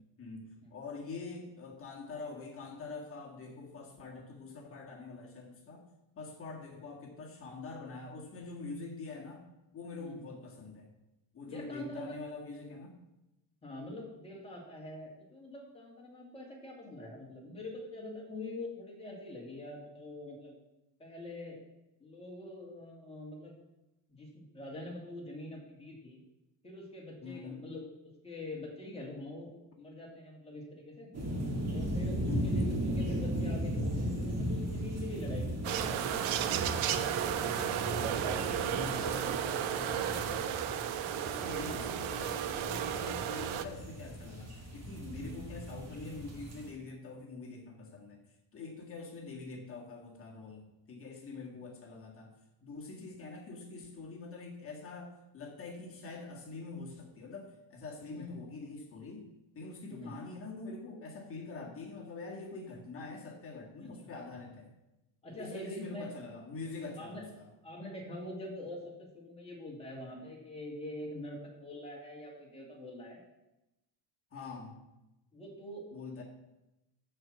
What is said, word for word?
हम्म। और ये अ, कांतारा हो गई। कांतारा का आप देखो फर्स्ट पार्ट है, तो दूसरा पार्ट आने वाला है शायद उसका। फर्स्ट पार्ट देखो आप कितना शानदार बनाया है, उसमें जो म्यूजिक दिया है ना वो मेरे को हम्म। बहुत पसंद है। वो जो यार देवता कांतारा आने में, वाला म्यूजिक है ना। हाँ मतलब देवता आता है उसमें, मतलब कांतारा में आपको ऐसा क्या पसंद आया? मतलब मेरे को तो ज्यादातर मूवी वो थोड़ी सी ऐसी लगी यार, तो मतलब पहले लोग अ, मतलब जिस राजा ने मतलब वो जमीन अपनी दी थी, फिर उसके बच्चे हम्म। मतलब उसके बच्चे ही कह लो, हाँ वो मर जाते हैं मतलब इस तरीके से। और फिर उनके लिए उनके फिर बच्चे आगे निकलते हैं, तो मतलब उस जमीन के लिए लड़ाई होती है। मुझे क्या अच्छा लगा, क्योंकि मेरे को क्या साउथ इंडियन मूवीज में देवी देवताओं की मूवी देखना पसंद है। तो एक तो क्या उसमें देवी देवताओं का वो था रोल, ठीक है, इसलिए मेरे को अच्छा लगा था। दूसरी चीज क्या है ना कि उसकी स्टोरी मतलब एक ऐसा लगता है कि शायद असली में हो सकती है, मतलब ऐसा असली में तो हम्म। होगी नहीं स्टोरी, लेकिन उसकी जो हम्म। कहानी है ना वो मेरे को ऐसा फील कराती है कि मतलब यार ये कोई घटना है, सत्य घटना उस पर हम्म। आधारित है। तो अच्छा, इस एक वजह से मेरे को इसमें अच्छा लगा, म्यूजिक अच्छा था आपने उसका। आपने देखा वो जब अ, सबसे शुरू में ये बोलता है वहां पे कि ये एक नर्तक बोल रहा है या कोई देवता बोल रहा है, हाँ वो तो बोलता है।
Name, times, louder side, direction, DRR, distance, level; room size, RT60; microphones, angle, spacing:
voice 1, 0.2-5.8 6.2-9.4 9.7-10.9 11.3-13.0 27.2-27.7 32.2-32.6 37.6-40.8 41.1-48.2 48.5-52.3 52.6-59.3 59.5-64.7 65.3-67.5 74.3-74.8 75.9-76.2, left 3 dB, 30° left, -1 dB, 2.0 m, -45 dB
voice 2, 11.5-12.2 13.6-20.5 21.0-21.6 22.0-23.5 24.1-26.2 26.6-31.1 31.7-36.2 41.7-42.0 45.0-45.2 58.2-58.3 59.9-60.2 63.8-63.9 65.2-66.1 67.0-67.3 67.6-73.2 75.3-75.8, left 1 dB, 10° left, -3 dB, 2.4 m, -44 dB
sound 1, 31.1-46.7, equal, 35° right, 2.3 m, -37 dB
sound 2, 35.6-43.7, right 10 dB, 80° right, 0.8 m, -33 dB
13.5 x 4.6 x 6.2 m, 0.94 s
cardioid pair, 170°, 47 cm